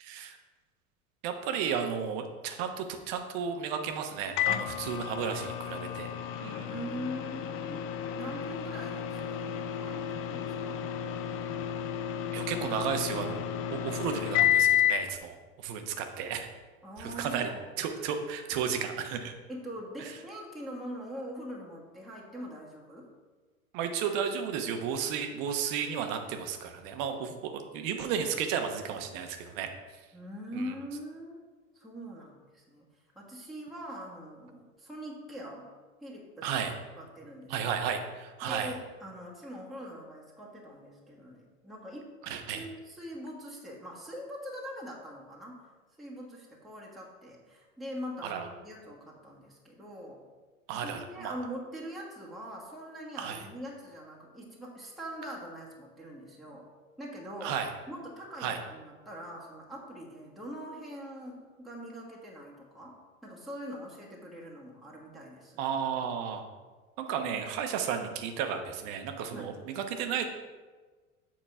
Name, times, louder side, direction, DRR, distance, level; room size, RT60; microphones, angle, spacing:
voice 1, 0.0-0.4 1.2-6.1 6.4-6.7 12.3-13.4 13.7-16.5 17.0-17.5 17.8-19.3 20.0-20.1 23.7-29.7 30.5-30.7 36.4-36.7 37.5-38.7 42.2-42.6 48.2-48.5 50.7-51.4 53.2-53.4 57.4-57.7 58.4-58.6 65.6-66.5 67.0-70.3, right 7 dB, 45° right, 6 dB, 1.1 m, -33 dB
Microwave oven, 4.4-15.1, left 10 dB, 35° left, 0.5 m, -31 dB
voice 2, 6.6-7.8 8.1-10.8 16.8-17.7 19.5-23.1 30.1-31.4 31.7-32.8 33.1-35.7 36.0-36.6 37.0-37.8 38.4-42.1 42.5-45.6 46.0-50.2 50.7-56.7 57.0-57.6 57.9-65.6 69.3-69.5, equal, ahead, -5 dB, 1.5 m, -43 dB
7.5 x 4.4 x 5.5 m, 1.4 s
figure-of-eight pair, 85°, 41 cm